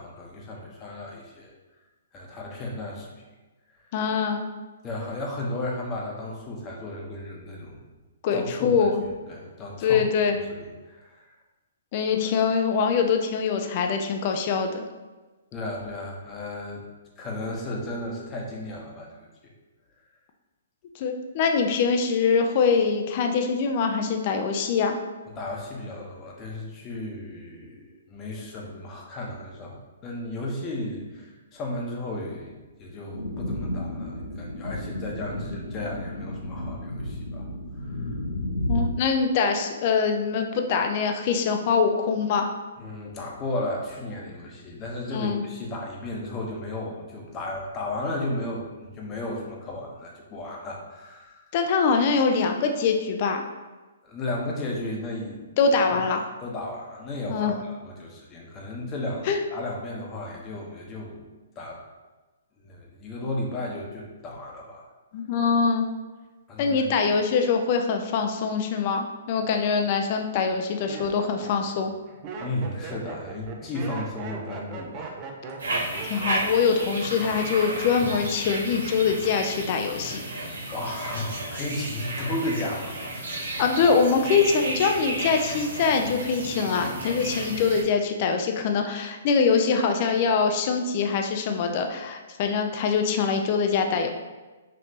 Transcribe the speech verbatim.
抖音上面刷到一些呃他的片段视频。啊。对，好像很多人还把它当素材做成跟着那种鬼畜，对对，也挺网友都挺有才的，挺搞笑的。对啊对啊，呃，可能是真的是太经典了吧这个剧。对，那你平时会看电视剧吗？还是打游戏呀？我打游戏比较多，电视剧没什么看的很少。那你游戏上班之后也也就不怎么打了，感觉，而且再加上这这两年没有什么好的游戏吧。嗯，那你打呃，你们不打那黑神话悟空吗？嗯，打过了去年的游戏，但是这个游戏打一遍之后就没有，就打打完了就没有就没有什么可玩的，就不玩了。但它好像有两个结局吧？两个结局，那都打完了，都打完了，那也花不了多久时间。可能这两打两遍的话，也就也就打一个多礼拜就就打完了吧。嗯，那你打游戏的时候会很放松是吗？因为我感觉男生打游戏的时候都很放松。嗯，是的，既放松又专注。挺好，我有同事他就专门请一周的假去打游戏。哇，可以请一周的假？啊，对，我们可以请，只要你假期在就可以请啊，他就请一周的假去打游戏，可能那个游戏好像要升级还是什么的，反正他就请了一周的假打游。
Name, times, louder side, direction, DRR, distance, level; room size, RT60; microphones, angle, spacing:
voice 1, 0.0-1.5 2.1-3.1 4.8-7.8 8.3-8.9 9.3-10.1 10.4-11.3 15.5-16.8 17.2-19.5 25.3-37.5 37.7-38.1 42.8-51.5 54.0-55.5 56.1-61.2 61.6-61.8 62.6-64.9 66.5-67.1 72.4-75.2 80.7-83.4, left 1 dB, 25° left, -1 dB, 0.9 m, -34 dB
voice 2, 3.9-4.5 8.2-9.0 9.8-10.4 11.9-14.8 21.0-25.0 38.7-42.5 45.1-45.4 51.5-53.4 55.6-56.2 57.3-57.5 59.3-59.4 65.1-65.9 66.6-71.9 76.0-80.2 83.6-94.1, left 5 dB, 45° left, 4 dB, 0.5 m, -23 dB
sound 1, 33.1-38.9, left 1 dB, 90° left, 1.1 m, -32 dB
Laughter, 69.5-69.9 70.5-77.1 77.4-77.9, right 5 dB, 35° right, 0.5 m, -39 dB
sound 2, 75.6-87.8, right 1 dB, 75° right, 1.2 m, -33 dB
5.3 x 2.8 x 2.8 m, 1.2 s
hypercardioid pair, 130°, 0 cm